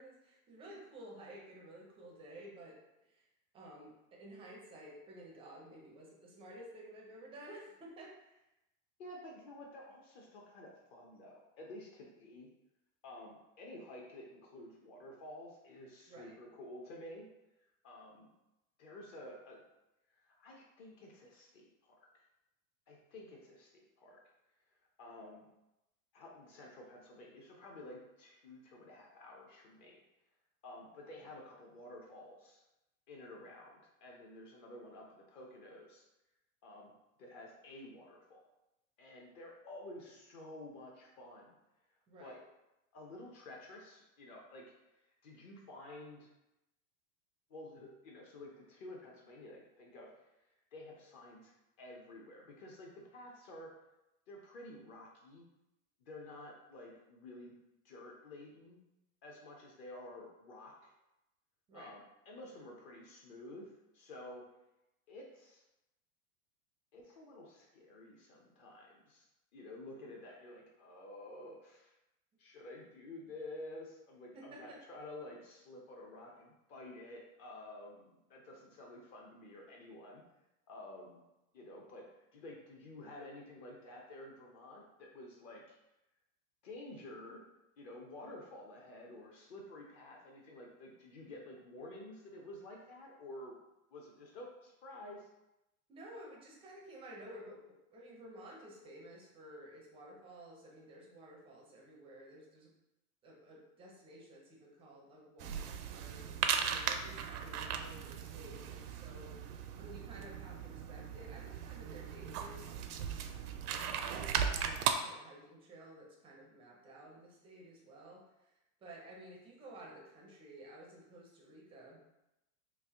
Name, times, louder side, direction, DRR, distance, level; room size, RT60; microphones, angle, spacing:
voice 1, 0.0-2.8 3.1-3.2 3.5-8.4 16.1-16.4 42.1-42.4 61.7-61.9 74.3-74.8 95.9-102.7 103.2-122.0, right 1 dB, 15° right, -2 dB, 0.4 m, -53 dB
voice 2, 9.0-12.5 13.0-17.3 17.8-18.3 18.8-19.6 20.1-21.9 22.9-24.2 25.0-25.5 26.1-30.0 30.6-32.6 33.1-36.0 36.6-38.4 39.0-41.5 42.2-42.4 42.9-44.6 45.2-46.3 47.5-50.1 50.7-51.5 51.8-53.7 54.3-55.4 56.0-57.5 57.8-58.8 59.2-60.9 61.7-64.4 65.1-65.6 66.9-69.3 69.5-71.9 72.4-80.2 80.7-81.2 81.5-82.1 82.3-85.8 86.6-87.4 87.8-93.6 93.9-95.3, left 1 dB, 45° left, -1 dB, 0.8 m, -51 dB
sound 1, 105.4-114.9, right 8 dB, 85° right, 0.5 m, -38 dB
3.4 x 2.5 x 3.4 m, 0.92 s
supercardioid pair, 135°, 44 cm